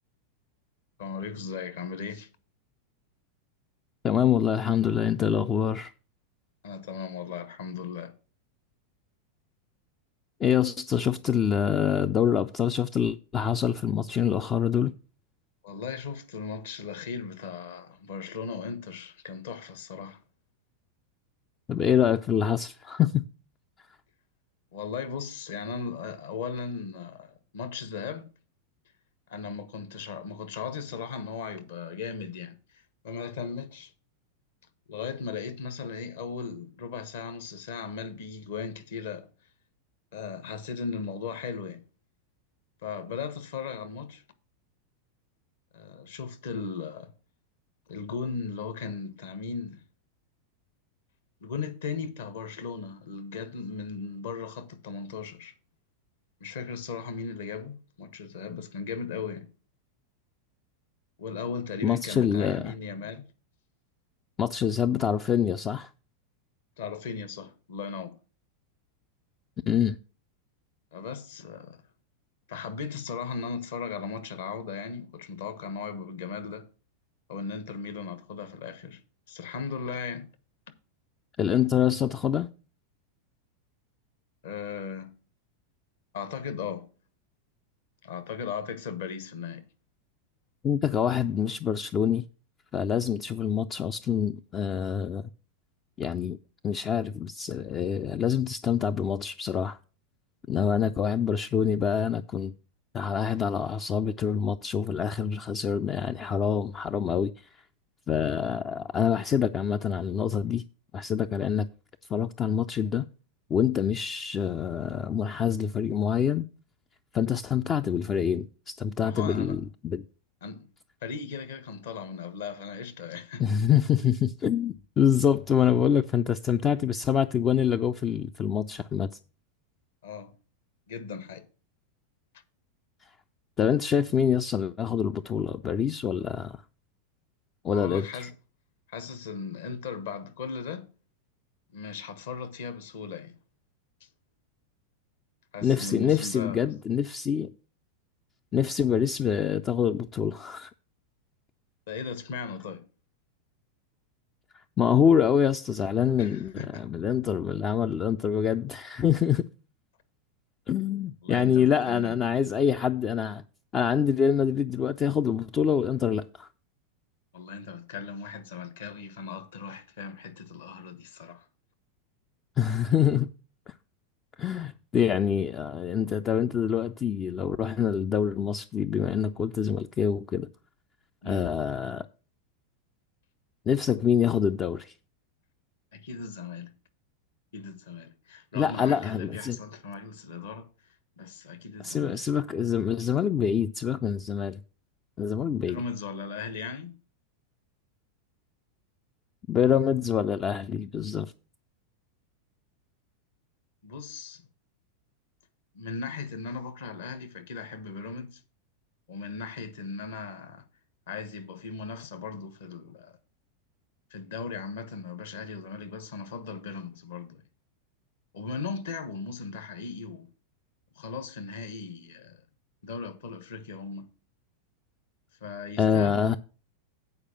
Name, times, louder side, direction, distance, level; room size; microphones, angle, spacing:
voice 1, 1.0-2.3 6.6-8.2 15.6-20.2 24.7-28.3 29.3-33.9 34.9-39.3 40.1-41.8 42.8-44.2 45.7-47.1 47.9-49.8 51.4-55.5 56.4-59.5 61.2-63.3 66.8-68.1 70.9-71.8 72.5-76.7 77.3-79.0 79.3-80.3 84.4-85.1 86.1-86.9 88.0-89.6 119.0-119.6 120.4-120.7 121.0-123.4 130.0-130.3 130.9-131.4 137.7-138.3 138.9-140.9 141.7-143.4 144.0-144.1 145.5-146.6 151.9-152.8 156.2-156.8 161.2-162.2 167.3-171.4 181.2-181.5 185.9-186.7 187.5-190.7 191.2-192.2 195.6-197.0 203.8-204.5 205.7-208.4 209.1-210.6 211.1-213.2 214.1-217.4 218.3-220.3 221.0-222.4 222.8-224.1 225.4-226.4, left 5 dB, 60° left, 1.2 m, -37 dB
voice 2, 4.0-5.9 10.4-14.9 21.7-23.2 61.8-62.7 64.4-65.9 69.7-70.0 81.4-82.5 90.6-92.2 92.7-95.3 96.0-96.4 96.6-99.8 100.5-102.5 102.9-107.5 108.1-110.6 110.9-111.7 112.1-113.1 113.5-116.4 117.1-120.0 123.4-129.2 133.6-136.6 137.6-138.3 145.6-147.5 148.5-150.7 154.8-159.4 160.7-163.4 163.7-166.5 172.6-173.3 173.7-173.8 174.4-180.5 181.2-182.1 183.7-184.9 188.5-189.6 191.8-194.6 195.2-195.8 199.5-201.3 225.8-226.4, left 8 dB, 25° left, 0.4 m, -26 dB
8.6 x 4.8 x 7.2 m
figure-of-eight pair, 90°, 0 cm